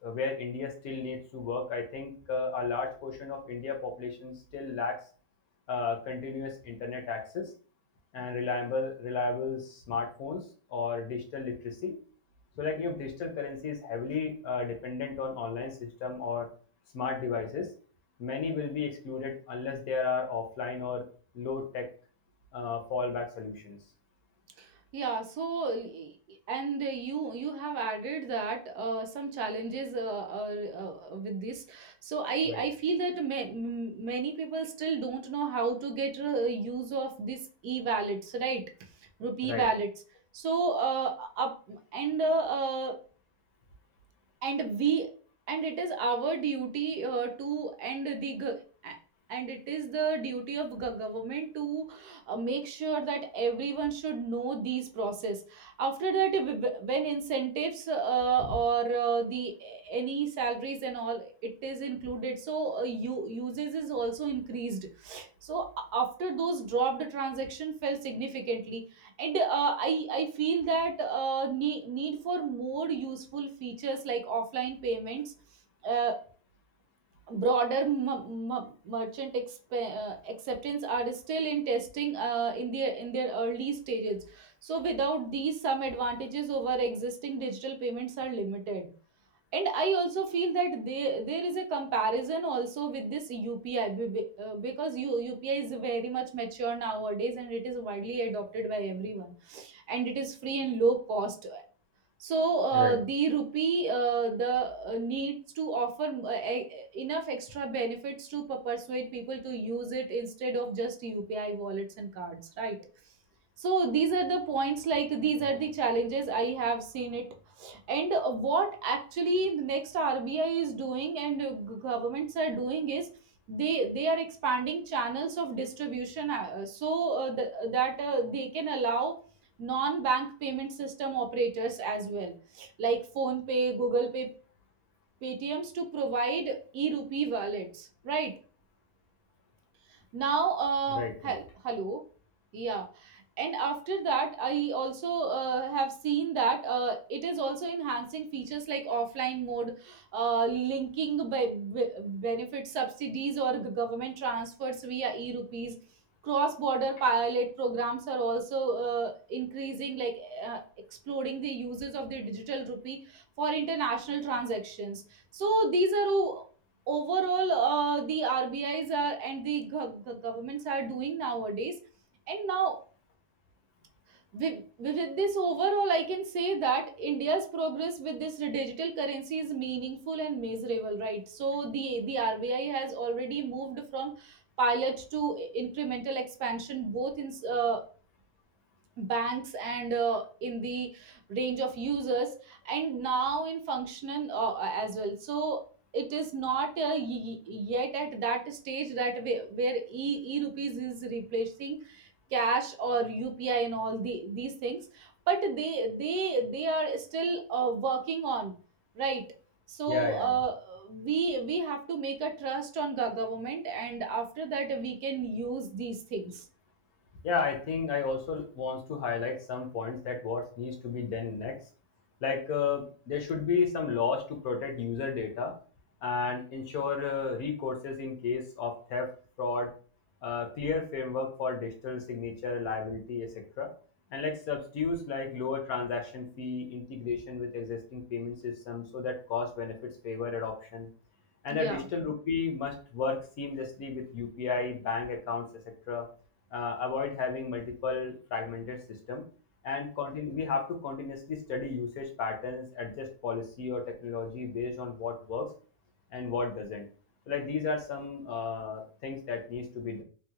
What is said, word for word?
uh, where India still needs to work. I think uh, a large portion of India population still lacks uh, continuous internet access and reliable reliable smartphones or digital literacy. So like if digital currency is heavily uh, dependent on online system or smart devices, many will be excluded unless there are offline or low tech uh, fallback solutions. Yeah, so and you you have added that uh, some challenges uh, uh, uh, with this. So I Right. I feel that ma- m- many people still don't know how to get uh, use of this e-wallets, right? Rupee Right. wallets. So uh, up and uh, uh, and we and it is our duty uh, to and the go- and it is the duty of go- government to uh, make sure that everyone should know these process. After that, w- when incentives uh, or uh, the any salaries and all it is included, so uh, you uses is also increased. So a- after those dropped, the transaction fell significantly. And uh, i i feel that uh, need, need for more useful features like offline payments, uh, broader m- m- merchant exp- uh, acceptance are still in testing uh, in their in their early stages. So without these, some advantages over existing digital payments are limited. And I also feel that there there is a comparison also with this U P I, be- be- uh, because U, UPI is very much mature nowadays and it is widely adopted by everyone, and it is free and low cost. So uh, Right. the rupee uh, the uh, needs to offer uh, e- enough extra benefits to per- persuade people to use it instead of just U P I wallets and cards, right? So these are the points, like these are the challenges I have seen it. And what actually next R B I is doing and uh, g- governments are doing is they they are expanding channels of distribution, uh, so uh, the, that uh, they can allow non-bank payment system operators as well, like phone pay, Google Pay, Paytms, to provide e-rupee wallets, right? Now uh Right. Right. hel- hello. Yeah. And after that, I also uh, have seen that uh, it is also enhancing features like offline mode, uh, linking be- be- benefit subsidies or g- government transfers via e-rupees. Cross border pilot programs are also uh, increasing, like uh, exploding the uses of the digital rupee for international transactions. So these are o- overall uh, the R B Is are and the gov- gov- governments are doing nowadays. And now with, with this overall, I can say that India's progress with this digital currency is meaningful and measurable, right? So the the R B I has already moved from pilot to incremental expansion, both in uh, banks and uh, in the range of users, and now in functional uh, as well. So it is not uh, y- yet at that stage that where, where e e-rupees is replacing cash or U P I and all the these things, but they they they are still uh, working on, right? Yeah. So Yeah. uh, we we have to make a trust on the government, and after that we can use these things. Yeah, I think I also want to highlight some points that what needs to be done next. Like uh, there should be some laws to protect user data and ensure uh, recourses in case of theft, fraud, uh, clear framework for digital signature, liability, et cetera. And like substitutes like lower transaction fee, integration with existing payment systems so that cost benefits favor adoption. And a Yeah. digital rupee must work seamlessly with U P I, bank accounts, et cetera. Uh, avoid having multiple fragmented system, and continue, we have to continuously study usage patterns, adjust policy or technology based on what works and what doesn't. So like these are some uh, things that needs to be done.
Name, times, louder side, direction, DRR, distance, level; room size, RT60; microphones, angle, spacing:
voice 1, 0.0-5.0 5.7-7.5 8.1-10.4 10.7-12.0 12.6-16.5 16.9-17.7 18.2-21.1 21.3-21.9 22.5-23.8 32.4-32.6 39.4-39.6 102.7-103.0 115.5-115.6 140.9-141.3 209.9-210.4 217.2-221.6 222.2-225.6 226.0-229.1 229.4-229.7 230.2-233.3 233.6-233.7 234.1-240.9 241.4-245.5 245.9-246.1 246.5-248.8 249.1-249.3 249.6-255.5 256.1-256.8 257.3-260.0, left 5 dB, 70° left, 4 dB, 1.1 m, -33 dB
voice 2, 24.9-38.6 39.2-39.9 40.3-43.0 44.4-45.1 45.5-49.0 49.3-75.2 75.8-76.2 77.3-88.9 89.5-101.6 102.2-112.8 113.6-117.3 117.6-123.1 123.5-129.1 129.6-134.3 135.2-138.3 140.1-142.0 142.5-155.7 156.2-160.6 161.1-166.4 166.9-171.7 172.3-172.8 174.3-187.8 189.0-195.6 195.9-208.5 209.0-209.2 209.7-216.4 241.5-241.8, right 4 dB, 75° right, 5 dB, 1.1 m, -31 dB
3.0 x 2.8 x 2.3 m, 0.39 s
omnidirectional pair, 1.7 m